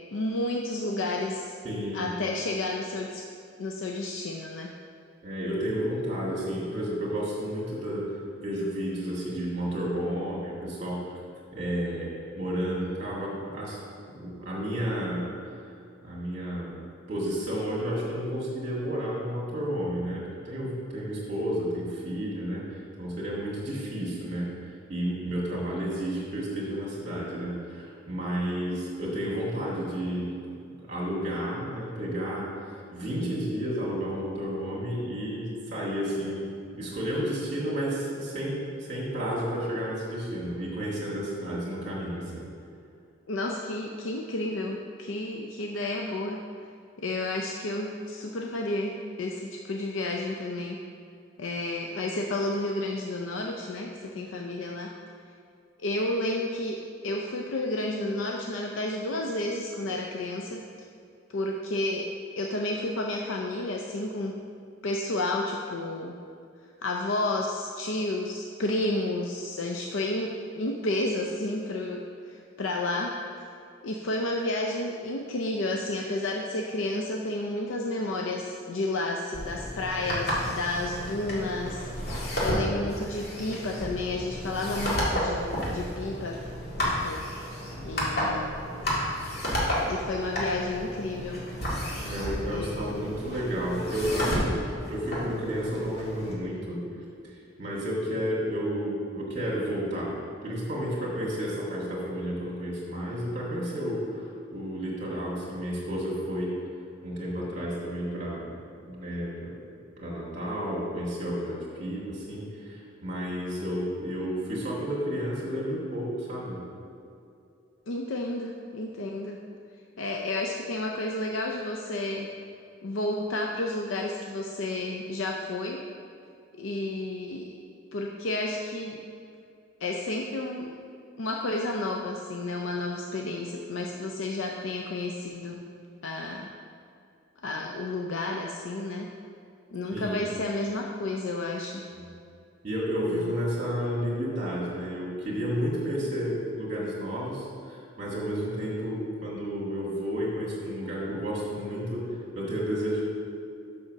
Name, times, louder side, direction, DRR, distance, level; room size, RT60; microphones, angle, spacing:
voice 1, 0.1-1.6 1.9-3.3 3.6-4.7 43.3-46.4 47.0-50.8 51.4-54.9 55.8-60.7 61.3-64.4 64.8-66.1 66.8-73.2 73.8-81.9 82.4-86.4 86.8-87.3 87.8-88.7 89.9-91.5 92.5-93.0 117.9-119.4 120.0-122.3 122.8-125.9 126.6-127.6 127.9-129.0 129.8-130.7 131.2-135.6 136.0-136.5 137.4-139.1 139.7-141.8 143.1-143.2, left 2 dB, 75° left, 1 dB, 0.5 m, -31 dB
voice 2, 1.6-2.1 5.2-8.0 8.4-11.2 11.5-12.1 12.4-13.8 14.1-15.7 16.0-16.7 17.1-24.5 24.9-30.3 30.9-36.4 36.7-42.4 92.0-96.8 97.2-106.5 107.0-108.5 108.9-109.6 110.0-116.6 139.9-140.2 141.9-142.1 142.6-153.0, equal, 40° right, -6 dB, 1.7 m, -31 dB
sound 1, 79.3-96.3, equal, 55° left, 2.0 m, -32 dB
6.4 x 5.8 x 6.2 m, 2.5 s
head